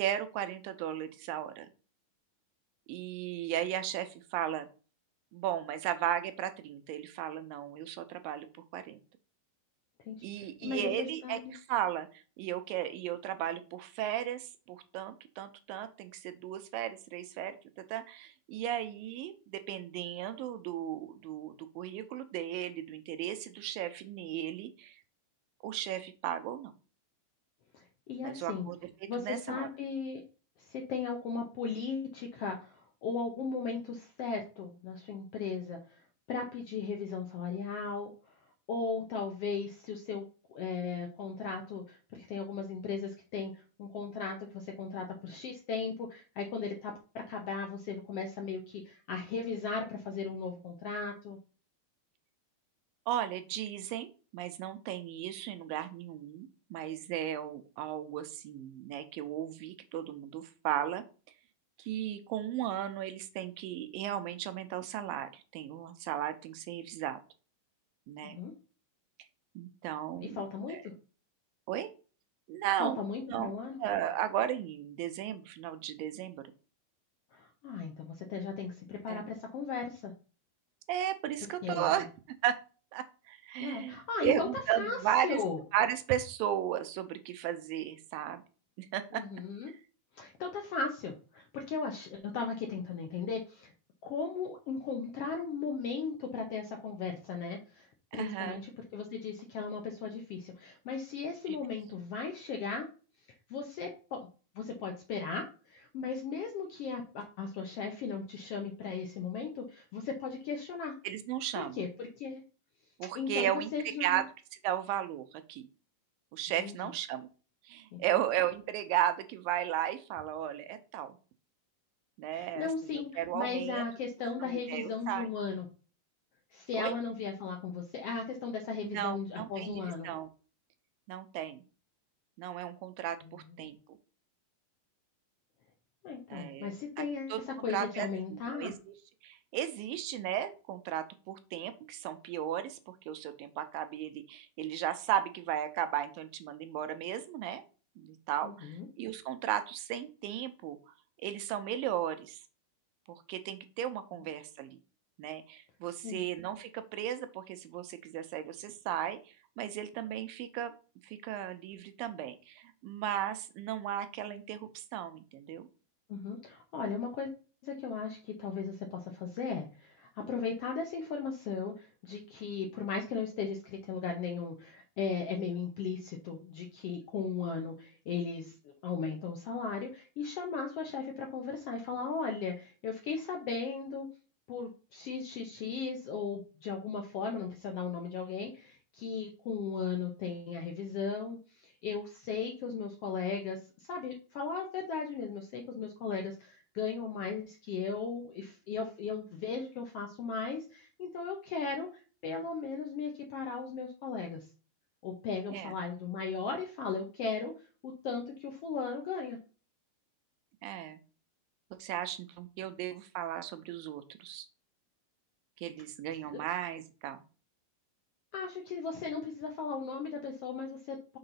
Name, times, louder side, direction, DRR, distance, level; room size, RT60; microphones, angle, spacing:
voice 1, 0.0-1.7 2.9-4.7 5.3-8.5 8.7-9.0 10.2-17.6 17.9-25.0 25.6-26.7 28.2-28.8 29.2-29.7 53.1-61.0 61.8-67.2 68.1-68.4 69.6-70.4 70.7-70.8 71.7-71.9 72.5-73.0 73.3-73.5 73.8-76.4 79.1-79.2 80.9-82.1 82.4-82.6 82.9-85.4 85.7-88.4 88.8-89.2 89.7-89.8 98.1-98.6 101.5-101.6 111.0-111.8 113.0-113.7 114.0-114.2 114.6-115.7 116.3-117.3 117.7-121.2 122.2-123.8 124.5-125.3 126.8-127.0 128.8-130.3 131.1-131.6 132.4-133.8 136.3-137.4 137.7-138.9 139.2-147.6 148.0-150.9 151.2-152.4 153.1-154.7 155.2-160.7 161.0-165.7 205.5-205.7 210.6-211.0 211.7-214.5 215.6-217.2, right 11 dB, 85° right, 10 dB, 2.5 m, -35 dB
voice 2, 10.1-11.5 27.7-28.7 29.1-30.2 30.6-35.8 36.3-38.1 38.7-51.4 68.2-68.5 70.2-70.8 72.8-73.8 77.3-80.1 81.6-82.0 83.6-85.0 85.2-85.6 89.1-89.7 90.2-93.7 94.0-97.9 98.1-102.9 103.5-104.2 104.5-111.0 111.5-112.4 113.1-114.2 116.6-116.9 117.9-118.0 122.3-125.7 126.5-130.1 133.2-133.7 136.0-138.7 148.4-148.9 156.0-156.2 166.1-167.3 167.6-184.1 184.5-201.9 202.2-204.5 205.0-207.5 207.8-209.4 216.3-216.4 218.3-221.2, left 5 dB, 85° left, 3 dB, 1.3 m, -37 dB
6.4 x 3.9 x 5.6 m, 0.35 s
omnidirectional pair, 4.1 m